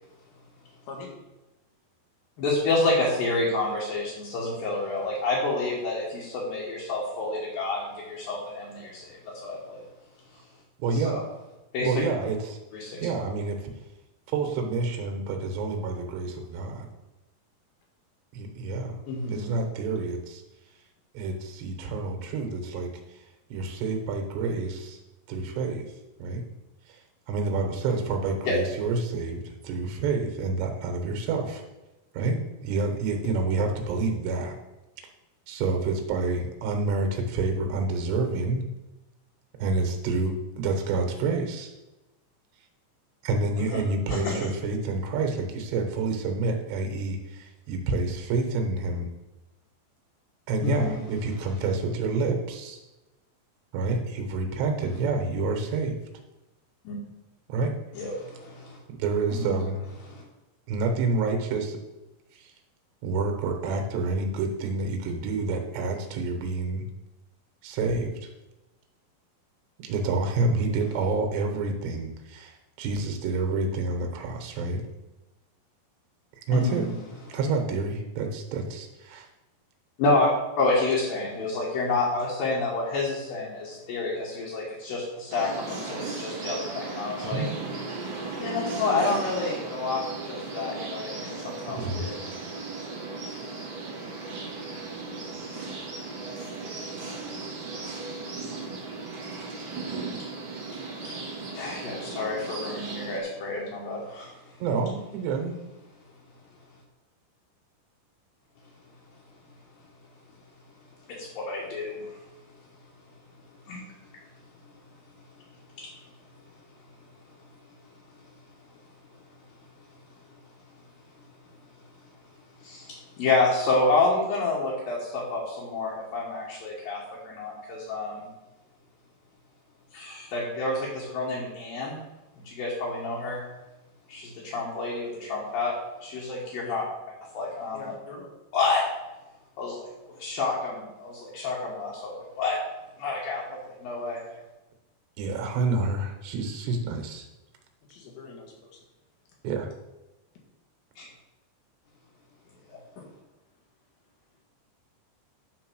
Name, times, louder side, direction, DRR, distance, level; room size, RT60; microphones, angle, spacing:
voice 1, 2.4-9.8 10.3-10.4 10.9-11.2 11.7-11.9 12.7-13.0 19.1-19.6 28.4-28.5 43.7-43.8 44.1-44.3 50.6-51.0 56.8-57.0 57.9-58.8 59.3-59.5 60.1-60.2 76.5-76.9 77.3-77.4 80.0-80.3 80.6-87.4 88.4-92.1 101.5-104.4 111.1-112.2 113.7-113.8 115.8-115.9 122.6-128.3 129.9-132.0 132.4-133.4 134.1-135.7 136.0-136.8 137.3-137.9 138.5-138.8 139.6-139.9 140.2-142.6 143.0-144.2 151.0-151.1 152.7-152.8, left 3 dB, 65° left, -5 dB, 3.0 m, -29 dB
voice 2, 10.8-11.2 11.8-12.6 13.0-13.7 14.3-16.9 18.3-19.0 19.3-20.4 21.1-23.3 23.5-25.0 25.3-25.9 26.2-26.4 26.9-27.0 27.3-31.6 32.1-34.6 35.5-38.6 39.6-41.7 43.2-49.1 50.5-52.8 53.7-55.9 57.5-57.7 58.9-59.8 60.7-61.8 62.3-62.5 63.0-66.8 67.6-68.3 69.8-74.8 76.5-76.9 77.3-79.3 87.3-87.5 91.8-92.1 92.3-92.5 104.6-105.6 145.2-147.3 149.4-149.7, right 3 dB, 90° right, 3 dB, 3.3 m, -28 dB
sound 1, 85.3-103.2, right 3 dB, 45° right, 2.1 m, -36 dB
voice 3, 137.7-138.3 147.9-148.8 153.0-153.1, left 4 dB, 90° left, -1 dB, 4.0 m, -43 dB
10.0 x 3.9 x 6.2 m, 1.0 s
omnidirectional pair, 4.8 m